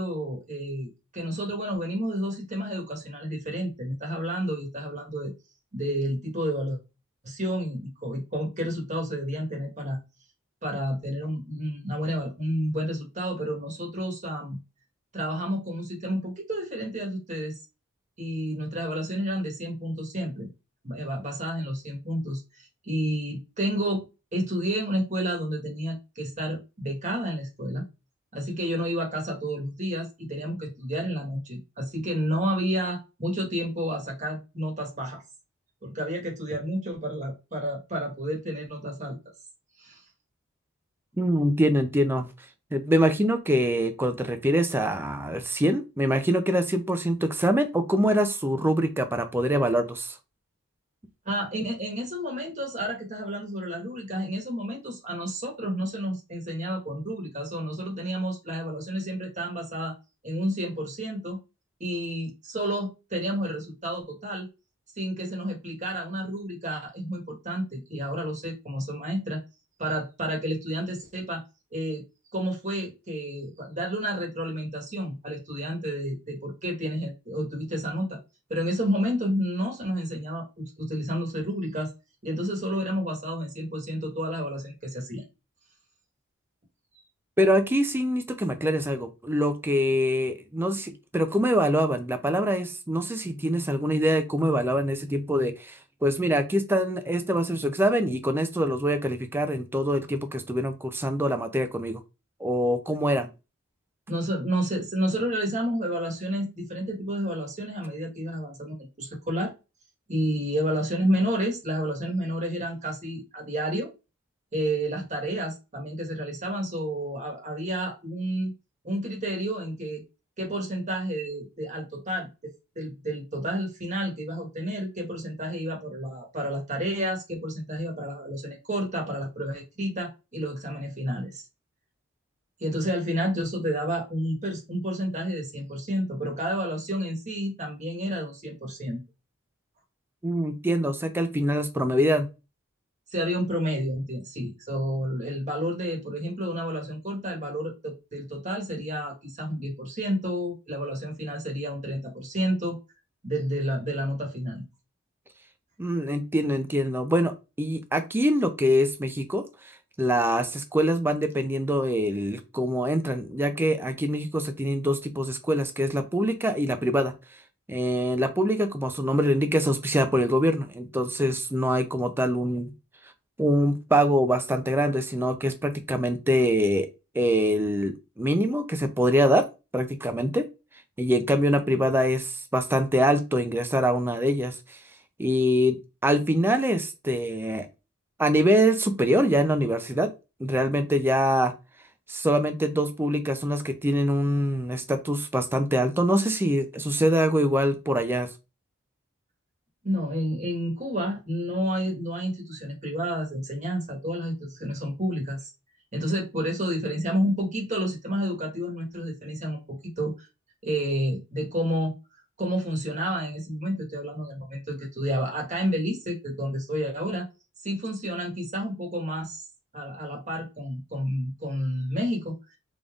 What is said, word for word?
eh, que nosotros, bueno, venimos de dos sistemas educacionales diferentes. Me estás hablando y estás hablando de, del tipo de evaluación y con, y con qué resultados se debían tener para, para tener un, una buena, un buen resultado, pero nosotros um, trabajamos con un sistema un poquito diferente al de ustedes y nuestras evaluaciones eran de cien puntos siempre, basadas en los cien puntos. Y tengo, estudié en una escuela donde tenía que estar becada en la escuela, así que yo no iba a casa todos los días y teníamos que estudiar en la noche. Así que no había mucho tiempo a sacar notas bajas, porque había que estudiar mucho para, la, para, para poder tener notas altas. Mm, entiendo, entiendo. Eh, Me imagino que cuando te refieres a cien, me imagino que era cien por ciento examen o cómo era su rúbrica para poder evaluarlos. Ah, en, en esos momentos, ahora que estás hablando sobre las rúbricas, en esos momentos a nosotros no se nos enseñaba con rúbricas, o nosotros teníamos, las evaluaciones siempre estaban basadas en un cien por ciento y solo teníamos el resultado total sin que se nos explicara. Una rúbrica es muy importante y ahora lo sé como soy maestra, para, para que el estudiante sepa eh, cómo fue, que darle una retroalimentación al estudiante de, de por qué tienes o tuviste esa nota. Pero en esos momentos no se nos enseñaba utilizándose rúbricas y entonces solo éramos basados en cien por ciento todas las evaluaciones que se hacían. Pero aquí sí necesito que me aclares algo. Lo que, no sé, si- pero ¿cómo evaluaban? La palabra es, no sé si tienes alguna idea de cómo evaluaban ese tiempo de, pues mira, aquí están, este va a ser su examen y con esto los voy a calificar en todo el tiempo que estuvieron cursando la materia conmigo. ¿O cómo era? Nos, nos, nosotros realizamos evaluaciones, diferentes tipos de evaluaciones a medida que ibas avanzando en el curso escolar y evaluaciones menores. Las evaluaciones menores eran casi a diario. Eh, las tareas también que se realizaban, so, ha- había un, un criterio en que qué porcentaje de, de- al total, de- del, del total final que ibas a obtener, qué porcentaje iba por la, para las tareas, qué porcentaje iba para las evaluaciones cortas, para las pruebas escritas y los exámenes finales. Y entonces al final yo eso te daba un, per- un porcentaje de cien por ciento, pero cada evaluación en sí también era de un cien por ciento. Mm, entiendo, o sea que al final las promedian. Sí, había un promedio, enti- sí. So, el valor de, por ejemplo, de una evaluación corta, el valor to- del total sería quizás un diez por ciento, la evaluación final sería un treinta por ciento de, de la, de la nota final. Mm, entiendo, entiendo. Bueno, y aquí en lo que es México, las escuelas van dependiendo el cómo entran, ya que aquí en México se tienen dos tipos de escuelas, que es la pública y la privada. Eh, la pública, como su nombre lo indica, es auspiciada por el gobierno, entonces no hay como tal un, un pago bastante grande, sino que es prácticamente el mínimo que se podría dar, prácticamente. Y en cambio una privada es bastante alto ingresar a una de ellas. Y al final, este, a nivel superior, ya en la universidad, realmente ya solamente dos públicas son las que tienen un estatus bastante alto. No sé si sucede algo igual por allá. No, en, en Cuba no hay, no hay instituciones privadas de enseñanza, todas las instituciones son públicas. Entonces, por eso diferenciamos un poquito, los sistemas educativos nuestros diferencian un poquito eh, de cómo, cómo funcionaban en ese momento. Estoy hablando del momento en que estudiaba. Acá en Belice, que es donde estoy ahora, sí funcionan quizás un poco más a, a la par con, con, con México,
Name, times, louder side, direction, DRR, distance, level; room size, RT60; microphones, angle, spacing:
voice 1, 0.0-5.3 5.7-6.8 7.2-10.0 10.6-14.6 15.1-17.6 18.2-20.5 20.8-24.0 24.3-27.8 28.3-35.2 35.8-39.2 39.8-40.0 51.2-60.0 60.2-61.4 61.8-64.5 65.0-69.4 69.8-71.4 71.7-72.0 72.3-78.2 78.5-81.9 82.2-85.3 104.1-109.5 110.1-113.9 114.5-118.5 118.8-120.0 120.4-131.4 132.6-139.0 143.1-152.8 153.2-154.6 199.8-205.5 205.9-210.3 210.6-211.9 212.4-217.3 217.6-219.4 219.7-222.3, equal, 35° right, 1 dB, 1.2 m, -30 dB
voice 2, 41.2-42.3 42.7-50.2 87.4-102.0 102.4-103.3 140.2-142.3 155.8-159.7 160.0-167.1 167.7-172.7 173.4-176.9 177.1-179.4 179.7-180.5 181.0-184.8 185.2-187.7 188.2-190.1 190.4-191.5 192.1-198.3, equal, 10° right, 9 dB, 0.4 m, -24 dB
3.8 x 3.4 x 2.4 m, 0.28 s
head